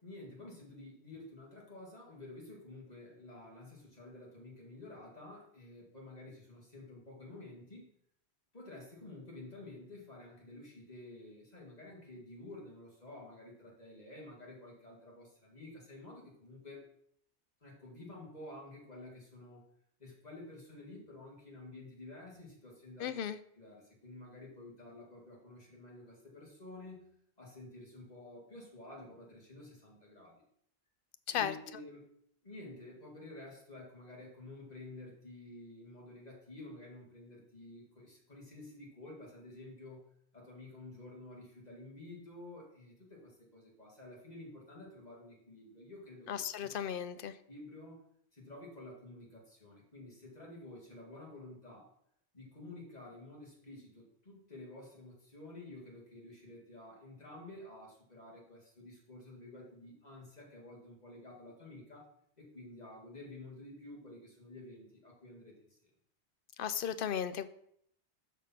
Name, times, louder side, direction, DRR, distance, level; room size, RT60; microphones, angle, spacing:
voice 1, 0.0-7.9 8.5-16.8 17.6-19.6 20.0-23.1 23.5-27.1 27.4-30.3 31.3-32.1 32.4-40.1 40.3-46.8 47.2-48.0 48.3-51.9 52.3-62.1 62.4-65.9, left 2 dB, 35° left, -3 dB, 2.4 m, -51 dB
voice 2, 23.0-23.4 31.3-31.5 46.3-47.3 66.6-67.5, left 9 dB, 60° left, 12 dB, 0.6 m, -35 dB
6.5 x 5.2 x 5.7 m, 0.69 s
omnidirectional pair, 1.1 m